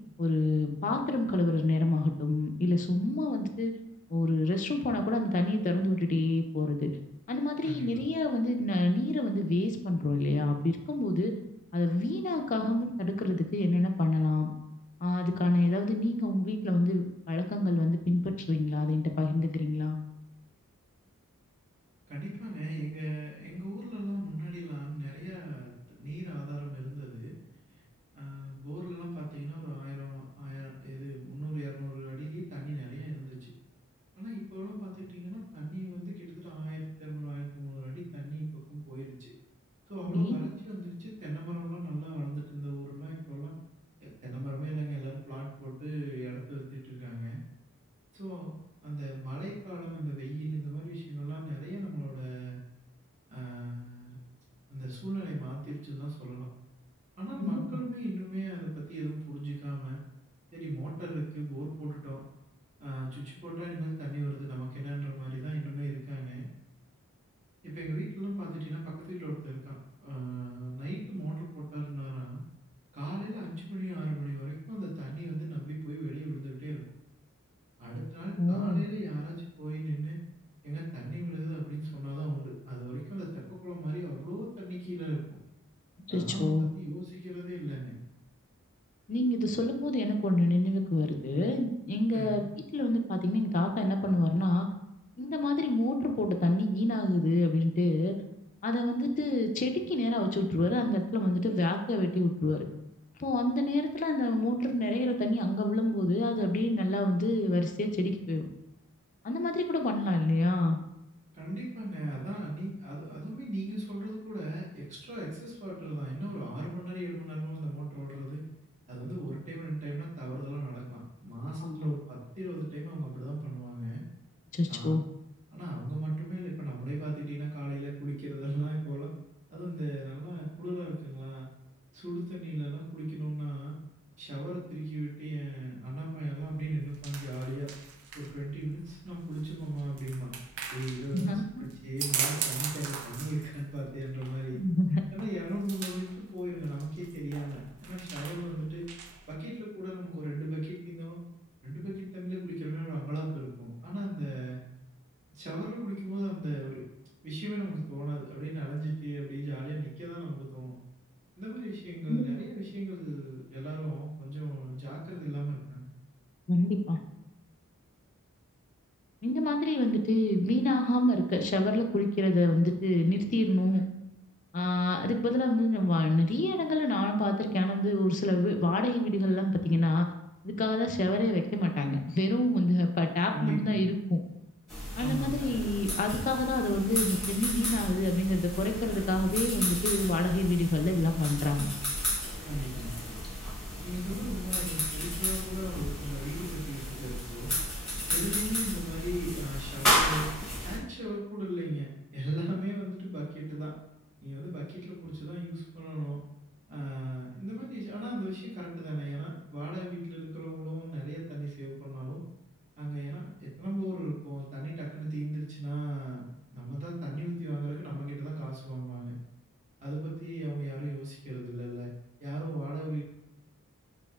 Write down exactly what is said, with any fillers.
ஒரு பாத்திரம் கழுவுற நேரமாகட்டும், இல்ல சும்மா வந்துட்டு ஒரு ரெஸ்ட் ரூம் போனா கூட அந்த தண்ணிய திறந்து விட்டுட்டே போறது. அந்த மாதிரி கண்டிப்பா. நிறைய வந்து ந நீர வந்து வேஸ்ட் பண்றோம் இல்லையா? அப்படி இருக்கும்போது, அத வீணாக்காகாம தடுக்கிறதுக்கு என்னென்ன பண்ணலாம்? அ அதுக்கான ஏதாவது நீங்க உங்க வீட்ல வந்து பழக்கங்கள் வந்து பின்பற்றுறீங்களா? அத என்ட்ட பகிர்ந்துக்கிறீங்களா? கண்டிப்பாங்க. எங்க எங்க ஊர்லலாம் முன்னாடிலாம் நெறையா நீர் ஆதாரம் இருந்தது. அ போர்லாம் பார்த்தீங்கன்னா, ஒரு ஆயிரம் ஆயிரம் இது முந்நூறு, இருநூறு அடியிலேயே தண்ணி நெறையா இருந்துச்சு. ஆனா, இப்போலாம் பார்த்துக்கிட்டீங்கன்னா, தண்ணி வந்து கிட்டத்தட்ட ஆயிரத்தி இருநூறு, ஆயிரத்தி முந்நூறு அடி தண்ணி பக்கம் போயிருச்சு. ஸோ, அவ்வளோ சரி. வறட்சி வந்துருச்சு. தென்னை மரம்லாம் நல்லா வளர்ந்துட்டு இருந்த ஊரெல்லாம் இப்போலாம் எ தென்னை மரமே இல்லங்க. எல்லாரும் பிளாட் போட்டு இடத்த வித்துட்டு இருக்காங்க. ஸோ, அந்த மழைக்காலம், அந்த வெயில் இந்த மாரி விஷயங்கள்லாம் நெறைய நம்மளோட அ அந்த சூழ்நிலைய மாத்திருச்சுன்னு தான் சொல்லலாம். ஆனா, கண்டிப்பா. மக்களுமே இன்னுமே அத பத்தி எதுவும் புரிஞ்சுக்காம, சரி மோட்டார் இருக்கு, போர் போட்டுட்டோம். ஆ சுவிட்ச் போட்டா இனிமேல் தண்ணி வருது. நமக்கு என்னன்ற மாரி தான் இன்னுமே இருக்காங்க. இப்ப எங்க வீட்லலாம் பார்த்துட்டீங்கன்னா, பக்கத்து வீட்ல ஒருத்தன் இருக்கான். ஆ நைட்டு மோட்டர் போட்டாருன்னாரா, காலையில ஐந்து மணி, ஆறு மணி வரைக்கும் அந்த தண்ணி வந்து நம்பி போய் வெளிய விழுந்துகிட்டே இருக்கும். அடுத்த நாள் ஓ! காலையில யாராச்சும் போய் நின்னு, "ஏங்க தண்ணி விழுகுது" அப்படின்னு சொன்னா தான் உண்டு. அதுவரைக்கும் அந்த தெப்பக்குளம் மாரி அவ்ளோ தண்ணி கீழ இருக்கும். அதெல்லாம் அச்சச்சோ! அவங்க பத்தி யோசிக்கிறதே இல்லங்க. நீங்க இத சொல்லும்போது எனக்கு ஒண்ணு நினைவுக்கு வருது. எங்க சரிங்க. வீட்ல வந்து பார்த்தீங்கன்னா, எங்க தாத்தா என்ன பண்ணுவாருன்னா, இந்த மாதிரி மோட்டர் போட்ட தண்ணி வீணாகுது அப்டின்ட்டு, அத வந்துட்டு செடிக்கு நேரா வச்சு விட்டுருவாரு. அந்த இடத்துல வந்துட்டு வேக்க வெட்டி விட்டுருவாரு. அப்போ அந்த நேரத்துல அந்த மோட்டர் நிறையிற தண்ணி அங்க விழும்போது, அது அப்படியே நல்லா வந்து வரிசையா செடிக்கு போயிரும். அந்த மாதிரி கூட பண்ணலாம் இல்லையா? கண்டிப்பாங்க. அதான் நீங் அது அதுவுமே நீங்க சொல்றது கூட எக்ஸ்ட்ரா எக்ஸஸ் வாட்டர் தான். என்ன ஒரு ஆறு மணி நேரம், ஏழு மணி நேரமா அந்த மோட்டர் ஓடுறது. அது வந்து ஒரு டைம், ரெண்டு டைம்னா தவறுதலா நடக்கலாம். மாசத்துல ஆமா. ஒரு பத்து, இருபது டைம் அவங்க அப்படிதான் பண்ணுவாங்க. ஆ அச்சச்சோ! ஆனா அவங்க மட்டுமே இல்ல. இப்ப நம்மளே பார்த்துக்கிட்டீங்கன்னா, காலையில குளிக்கிறதெல்லாம் இப்போலாம் அதுவும் இந்த நல்லா குளிரா இருக்குங்களா, சுடு தண்ணீலலாம் குளிக்கணும்னா, ஷவர திருக்கி விட்டு என் அண்ணன் பையன்லாம் அப்படியே நின்னுப்பான் ஜாலியா. ஒரு இருபது மினிட்ஸ் நான் குளிச்சேன் மாமா அப்படிம்பான். ஏய் இருபது நிமிஷம் குளிச்சியே மேல தண்ணி டேங்க்ல தண்ணி இருக்கான்னு பார்த்தியான்ற மாரி. ஏன்னா இருநூறு, முந்நூறு லிட்டர் போயிருங்க நமக்கே தெரியாம. ஏன்னா ஷவர் வந்துட்டு பக்கெட்ல கூட நமக்கு ஒரு ரெண்டு பக்கெட் தீர்ந்தாலும் ரெண்டு பக்கெட் தண்ணியில குளிக்கிற மாரி ஒரு அங்கலாப்பு இருக்கும். ஆனா அந்த ஷவர்ல குளிக்கும்போது அந்த ஒரு விஷயமே நமக்கு தோணாது. அப்படியே நனஞ்சுட்டு அப்படியே ஜாலியா நிக்க தான் நமக்கு தோணும். இந்த மாரி விஷயங்கள் நெறைய விஷயங்கள் எல்லாரும் கொஞ்சம் ஜாக்கிரதை இல்லாம இருக்காங்க. கண்டிப்பா. இந்த மாதிரி வந்துட்டு வீணாகாம இருக்க ஷவர்ல குளிக்கிறத வந்துட்டு நிறுத்திறணும். ஆ அதுக்கு பதிலா வந்து நம்ம நெறைய இடங்கள்ல நானும் பார்த்துருக்கேன். ஆனா வந்து ஒரு சில வீ வாடகை வீடுகள்லாம் பார்த்தீங்கன்னா, இதுக்காக தான் ஷவரே வைக்க மாட்டாங்க. வெறும் இந்த ப டேப் மட்டும் தான் கண்டிப்பாங்க. இருக்கும். அந்த மாதிரி ஆமாங்க. அதுக்காக தான் அத வந்து இந்த தண்ணி வீணாகுது அப்படிங்கிறத குறைக்கிறதுக்காகவே வந்துட்டு வாடகை வீடுகள்ல இதெல்லாம் பண்றாங்க. கண்டிப்பாங்க. நீங்க சொல்றது உண்மதான். எங்க பெரியப்பா கூட ஒருத்தவங்க வீடு கட்டிக்கிட்டு இருக்கிறப்போ, எதுலயுமே இந்த மாரி அ ஷவரு, ஹேண்ட் ஷவர் கூட இல்லைங்க. எல்லாமே வந்துட்டு பக்கெட்டு தான். நீ வந்து பக்கெட்ல புடிச்சு தான் யூஸ் பண்ணணும். ஆ இந்த மாரி ஆனா அந்த விஷயம் கரெக்ட்டு தானே. ஏன்னா, வாடகை வீட்ல இருக்கிறவங்களும் நெறைய தண்ணி சேவ் பண்ணாலும், அங்க ஏன்னா எத்தன போர் இருக்கும். தண்ணி டக்குன்னு தீர்ந்துருச்சுன்னா, நம்ம தான் தண்ணி ஊத்தி வாங்குறதுக்கு நம்ம கிட்ட தான் காசு வாங்குவாங்க. அத பத்தி அவங்க யாரும் யோசிக்கிறது இல்லல்ல. யாரும் வாடகை வீட்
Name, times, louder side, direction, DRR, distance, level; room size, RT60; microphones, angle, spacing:
voice 1, 0.2-3.7 4.1-6.9 7.3-11.3 11.7-14.5 15.0-20.0 40.0-40.4 57.4-57.6 78.4-78.9 86.1-86.7 89.1-92.4 92.7-94.7 95.2-98.1 98.6-102.6 103.2-108.5 109.2-110.8 121.6-121.9 124.5-125.0 141.1-141.4 144.5-145.0 162.1-162.2 166.5-167.0 169.2-173.8 174.5-180.1 180.4-184.2 185.0-191.7, left 1 dB, 35° left, 5 dB, 0.4 m, -28 dB
voice 2, 7.6-8.0 22.1-27.8 28.1-33.5 34.2-39.3 39.9-43.5 44.0-47.4 48.1-48.5 48.8-52.6 53.3-54.2 54.7-56.5 57.2-60.0 60.5-62.2 62.8-66.5 67.6-69.8 70.0-72.4 72.9-76.8 77.8-80.2 80.6-85.2 86.1-87.9 92.1-92.5 111.3-118.5 118.9-124.0 124.7-124.9 125.5-129.1 129.5-131.5 131.9-133.8 134.2-137.7 138.1-140.3 140.7-144.6 145.1-148.8 149.3-151.2 151.6-154.6 155.3-156.8 157.2-160.7 161.4-165.9 183.3-183.8 185.0-185.5 192.4-193.0 193.8-197.5 198.1-200.3 200.6-203.7 204.2-206.2 206.7-212.2 212.8-216.2 216.5-219.1 219.8-221.9 222.2-223.0, right 1 dB, 35° right, -6 dB, 1.1 m, -37 dB
sound 1, 136.4-149.3, right 7 dB, 75° right, 0.5 m, -40 dB
sound 2, 184.7-200.8, equal, ahead, 1.0 m, -33 dB
6.3 x 2.7 x 2.3 m, 0.85 s
head